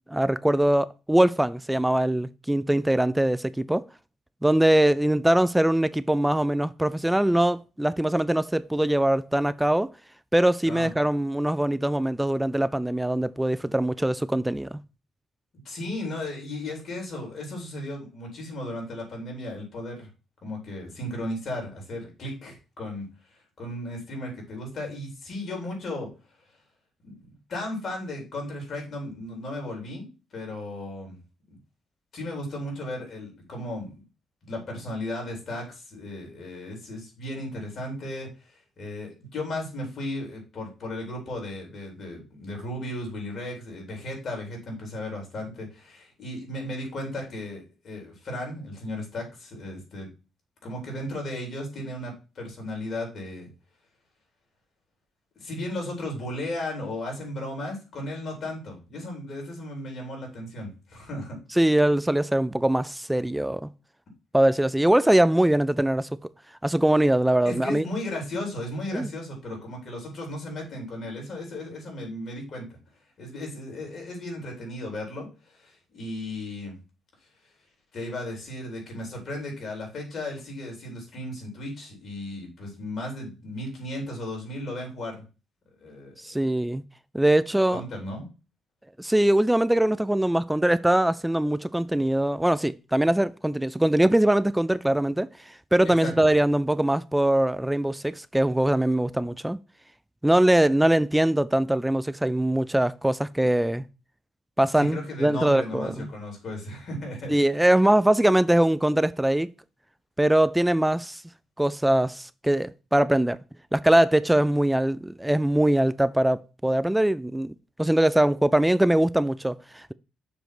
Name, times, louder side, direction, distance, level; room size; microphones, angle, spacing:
voice 1, 0.1-3.9 4.4-9.9 10.3-14.8 61.6-63.7 64.3-66.1 66.6-67.8 68.9-69.1 86.2-86.8 87.1-87.8 89.0-99.6 100.2-103.8 104.6-106.1 107.3-109.5 110.2-111.2 111.6-113.4 113.7-119.9, right 1 dB, 5° right, 0.3 m, -22 dB
voice 2, 15.7-20.1 20.4-23.1 23.6-26.1 27.0-30.1 30.3-31.2 31.5-31.6 32.1-34.0 34.4-50.1 50.6-53.5 55.4-61.4 67.4-72.7 73.2-76.8 77.9-85.2 85.8-86.5 87.7-88.3 95.8-96.3 104.7-107.3, left 1 dB, 50° left, 3.6 m, -35 dB
7.0 x 3.1 x 5.9 m
cardioid pair, 90°, 0 cm